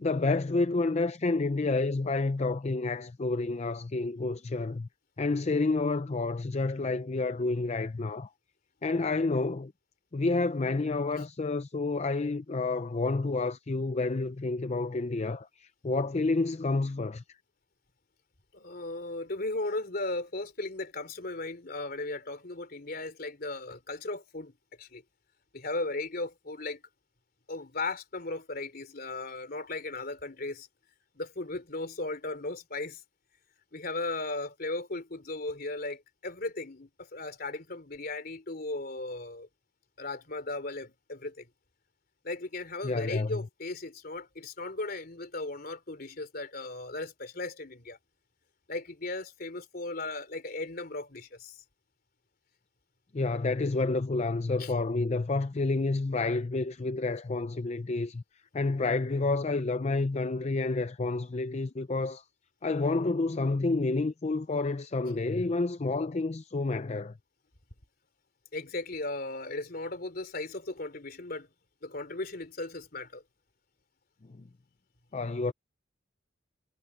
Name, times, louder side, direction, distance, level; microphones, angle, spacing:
voice 1, 0.0-4.9 5.2-8.3 8.8-9.7 10.1-17.2 42.8-43.4 53.1-58.2 58.5-62.2 62.6-67.1 75.1-75.5, left 3 dB, 35° left, 0.5 m, -29 dB
voice 2, 18.5-24.5 24.8-25.0 25.5-26.8 27.5-30.7 31.1-33.0 33.7-39.5 40.0-41.5 42.2-48.0 48.7-51.6 54.6-54.7 68.5-71.5 71.8-73.2, left 2 dB, 50° left, 3.3 m, -36 dB
head